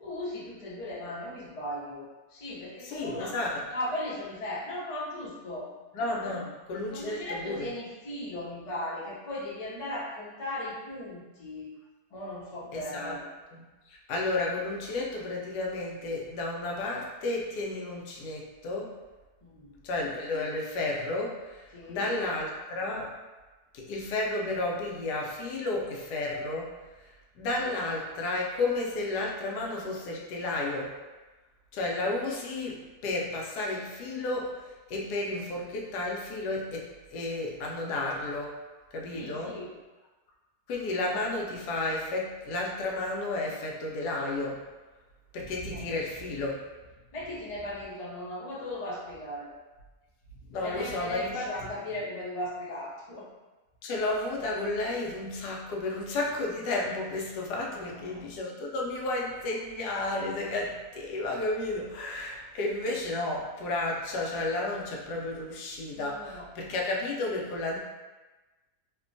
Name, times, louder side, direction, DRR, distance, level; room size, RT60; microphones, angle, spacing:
voice 1, 0.0-3.3 3.7-5.7 6.2-6.4 6.9-11.7 12.1-13.3 19.4-19.8 21.7-22.1 39.1-39.7 45.7-45.9 47.1-49.5 50.6-53.2 57.7-58.3 65.9-66.5, left 1 dB, 55° left, -7 dB, 0.4 m, -37 dB
voice 2, 2.8-3.6 5.9-7.7 12.7-13.2 13.5-19.0 19.8-23.1 23.7-26.8 27.4-31.0 31.7-36.9 37.1-38.6 38.9-39.6 40.7-44.6 45.3-46.6 50.5-51.5 53.8-67.8, left 2 dB, 90° left, -1 dB, 1.2 m, -32 dB
2.9 x 2.2 x 2.5 m, 1.2 s
omnidirectional pair, 1.7 m